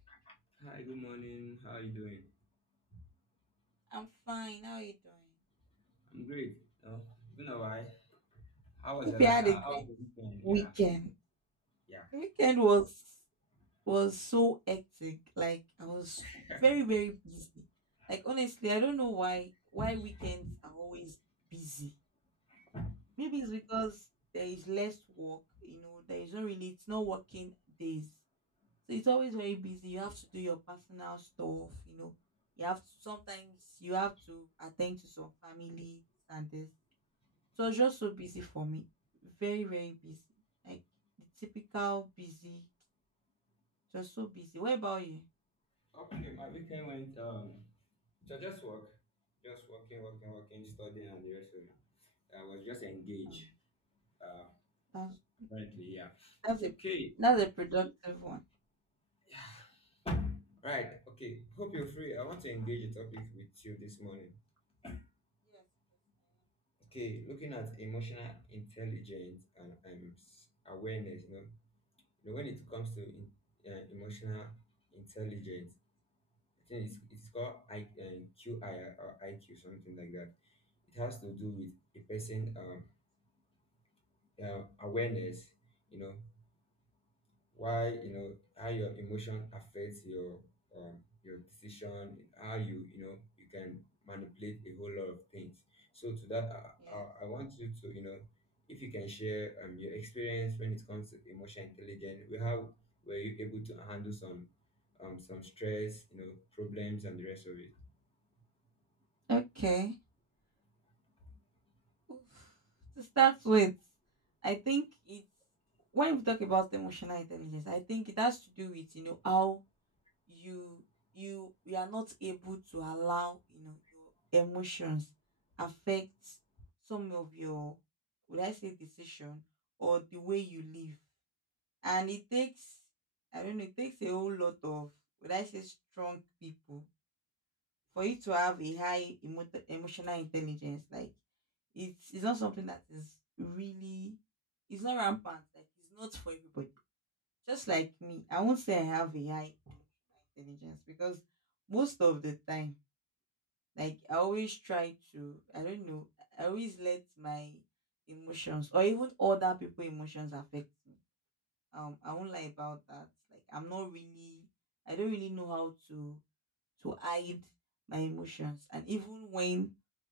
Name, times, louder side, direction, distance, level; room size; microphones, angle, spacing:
voice 1, 0.1-2.3 6.1-8.0 8.8-10.7 11.9-12.1 16.2-16.6 18.0-18.1 19.8-20.5 20.9-21.0 22.5-23.0 45.9-47.6 48.2-49.0 49.4-51.7 52.3-53.5 54.2-54.5 55.5-56.4 56.8-57.1 59.3-64.3 64.8-65.0 66.9-71.5 72.2-73.3 73.6-74.6 74.9-75.7 76.7-80.3 80.9-82.9 84.4-85.5 85.9-86.3 87.5-98.2 98.7-102.7 103.0-104.5 105.0-107.7, equal, 10° left, 1.5 m, -43 dB
voice 2, 3.9-5.2 9.0-9.8 10.4-11.1 12.1-12.9 13.9-16.3 16.6-17.5 18.1-21.1 21.5-21.9 23.2-24.0 24.3-25.4 25.7-27.5 27.8-28.1 28.9-32.1 32.6-32.8 33.1-33.5 33.8-36.0 36.3-36.7 37.6-38.8 39.4-40.2 40.6-40.8 41.7-42.7 43.9-45.2 53.3-53.4 54.9-55.2 56.4-56.7 57.2-58.4 65.5-65.6 96.9-97.0 109.3-109.9 112.1-112.5 113.0-113.7 114.4-115.2 115.9-119.6 120.3-120.8 121.2-125.0 125.6-126.3 126.9-127.8 128.3-129.4 129.8-130.9 131.8-132.7 133.3-134.9 135.2-136.8 138.0-141.1 141.8-143.1 143.4-144.2 144.7-145.4 145.9-146.7 147.5-149.5 150.4-151.2 151.7-152.7 153.8-156.0 156.4-157.6 158.1-160.6 161.7-163.1 163.3-164.4 164.9-166.2 166.8-167.4 167.9-169.7, right 3 dB, 30° right, 1.8 m, -35 dB
3.5 x 3.2 x 2.5 m
wide cardioid pair, 130°, 49 cm